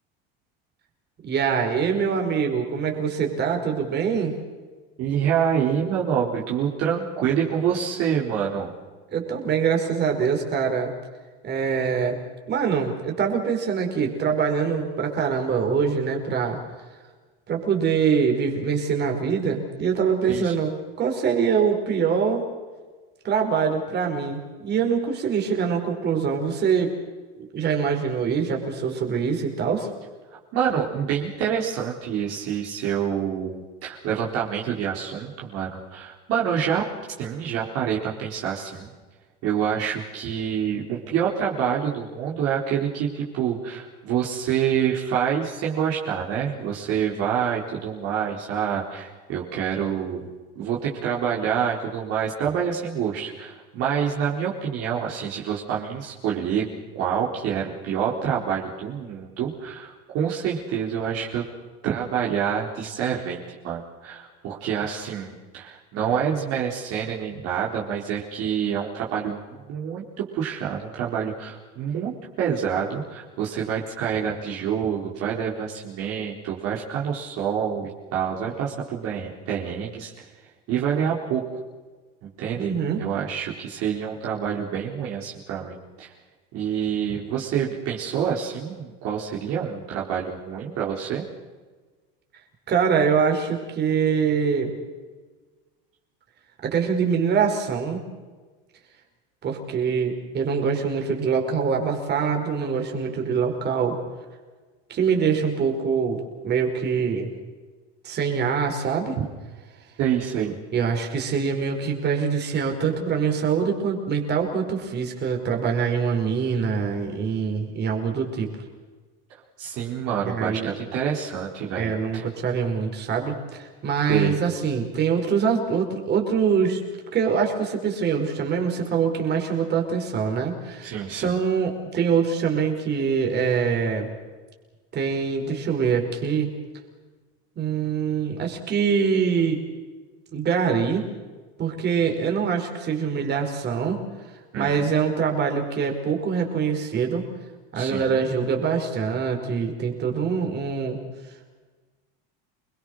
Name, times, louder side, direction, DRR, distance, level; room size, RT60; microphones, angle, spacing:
voice 1, 1.2-4.4 9.1-10.9 11.4-12.2 12.5-16.6 17.5-22.4 23.2-26.9 27.4-29.9 82.6-83.0 92.7-94.7 96.6-98.0 99.4-104.0 104.9-107.3 108.0-109.2 110.7-118.5 120.2-120.7 121.8-126.8 127.1-134.1 134.9-136.5 137.6-139.6 140.3-141.0 141.6-144.0 144.5-147.3 147.7-151.0, right 6 dB, 35° right, 3 dB, 5.1 m, -24 dB
voice 2, 5.0-8.7 20.3-20.5 30.5-36.9 37.2-38.9 39.4-50.3 50.6-56.7 56.9-61.4 61.8-80.1 80.7-81.4 82.2-86.1 86.5-91.3 110.0-110.6 119.6-122.2 124.1-124.4 130.8-131.4 144.5-144.9 147.7-148.3, right 8 dB, 50° right, -4 dB, 4.2 m, -27 dB
28.0 x 22.0 x 6.6 m, 1.3 s
supercardioid pair, 135°, 30 cm